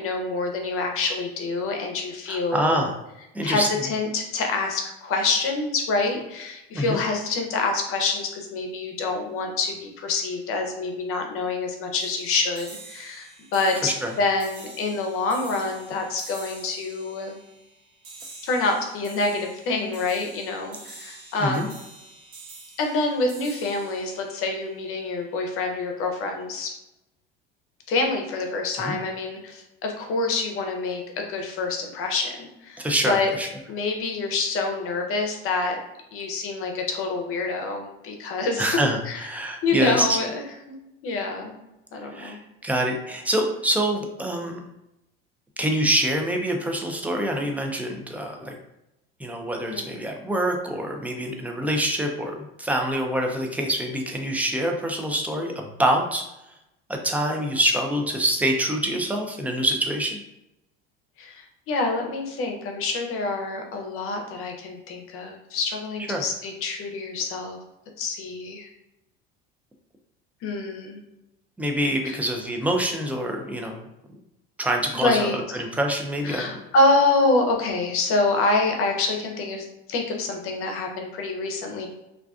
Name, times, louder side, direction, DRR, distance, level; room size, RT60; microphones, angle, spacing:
voice 1, 0.0-2.9 3.4-17.4 18.4-21.7 22.8-26.7 27.9-33.3 33.7-35.8 36.1-38.8 39.1-39.2 39.6-40.8 41.0-41.6 41.9-42.4 49.7-50.0 61.2-67.6 68.0-68.7 70.4-71.0 72.0-72.2 75.0-75.4 76.2-81.9, left 3 dB, 50° left, 3 dB, 0.7 m, -26 dB
voice 2, 2.3-3.0 3.3-3.7 6.7-7.0 13.8-14.1 21.4-21.7 28.8-28.9 32.8-33.5 38.6-40.2 42.1-44.7 45.6-48.6 49.2-56.3 56.9-60.2 66.1-66.2 71.6-73.9 74.6-76.6, right 1 dB, 5° right, 2 dB, 0.4 m, -25 dB
sound 1, 12.0-25.4, right 3 dB, 65° right, 0.8 m, -46 dB
2.4 x 2.2 x 2.4 m, 0.90 s
hypercardioid pair, 80°, 29 cm